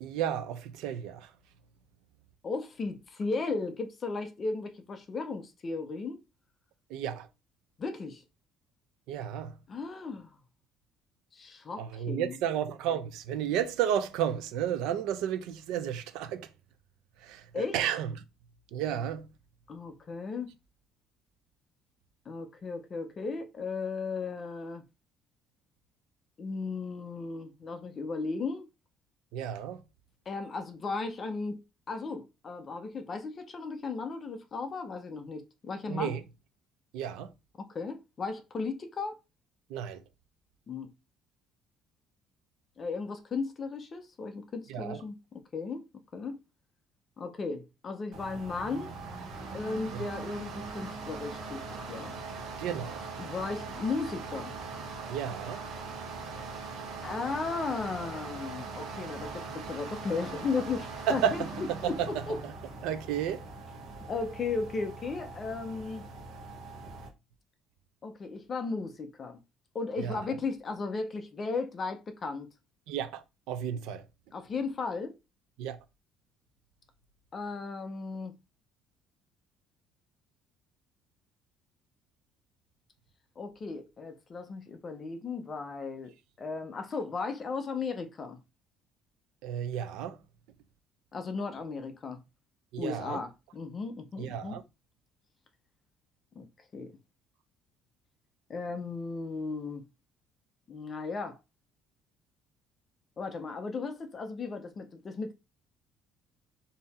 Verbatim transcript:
Ja, offiziell ja. Offiziell? Gibt es da leicht irgendwelche Verschwörungstheorien? Ja, Wirklich? ja. Ah, Oh, wenn du shocking. jetzt darauf kommst, wenn du jetzt darauf kommst, ne, dann das ist wirklich sehr, sehr stark. Echt? Ja, Okay. Okay, okay, okay. Äh, mh, lass mich überlegen. ja. Ähm, also war ich ein, also, äh, habe ich, jetzt- weiß ich jetzt schon, ob ich ein Mann oder eine Frau war? Weiß ich noch nicht. War ich ein Mann? Nee. Ja. Okay. War ich Politiker? Nein. Hm. Äh, irgendwas Künstlerisches? War ich im Ja. Künstlerischen? Okay, okay. Okay. Also ich war ein Mann, ähm, der irgendwie künstlerisch tätig war. Genau. War ich Musiker? Ja. Ah, okay, na, da gibt es aber doch mehr Möglichkeiten. Okay. Okay, okay, okay. Ähm, okay, ich war Musiker. Und ich war Ja. wirklich, also wirklich weltweit bekannt. Ja. Auf jeden Fall. Auf jeden Fall. Ja. Ähm, okay, jetzt lass mich überlegen, weil, ähm, ach so, war ich aus Amerika? Äh, ja. Also Nordamerika, Ja. U S A. Mhm, mhm, mhm. Ja. Okay. Ähm, naja, warte mal, aber du hast jetzt, also wie war das mit, das mit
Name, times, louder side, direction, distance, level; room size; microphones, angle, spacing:
voice 1, 0.0-1.3 6.9-7.3 9.1-9.6 11.8-16.5 17.2-18.1 18.7-19.3 29.3-29.8 35.9-36.2 36.9-37.3 39.7-40.0 44.7-45.0 49.9-50.0 52.6-53.0 55.1-55.6 61.1-62.1 62.4-62.5 62.8-63.5 70.0-70.2 72.9-74.0 75.6-75.8 89.4-90.2 92.7-93.2 94.2-94.6, right 9 dB, 80° right, 0.6 m, -32 dB
voice 2, 2.4-6.2 7.8-8.2 9.7-10.3 11.3-12.4 17.5-17.8 19.7-20.5 22.3-24.8 26.4-28.7 30.3-31.6 31.9-36.2 37.6-39.2 40.7-40.9 42.8-45.2 45.5-45.9 46.1-46.4 47.2-48.9 49.5-52.2 53.2-54.5 57.0-62.4 64.1-66.1 68.0-69.4 69.7-72.5 74.3-75.2 77.3-78.3 83.4-86.1 86.4-88.4 91.1-92.2 92.8-94.6 96.4-96.5 96.7-96.9 98.5-99.8 100.7-101.4 103.2-105.3, left 4 dB, 25° left, 0.5 m, -35 dB
sound 1, 48.1-67.1, right 4 dB, 50° right, 1.0 m, -41 dB
3.8 x 2.8 x 4.1 m
cardioid pair, 160°, 0 cm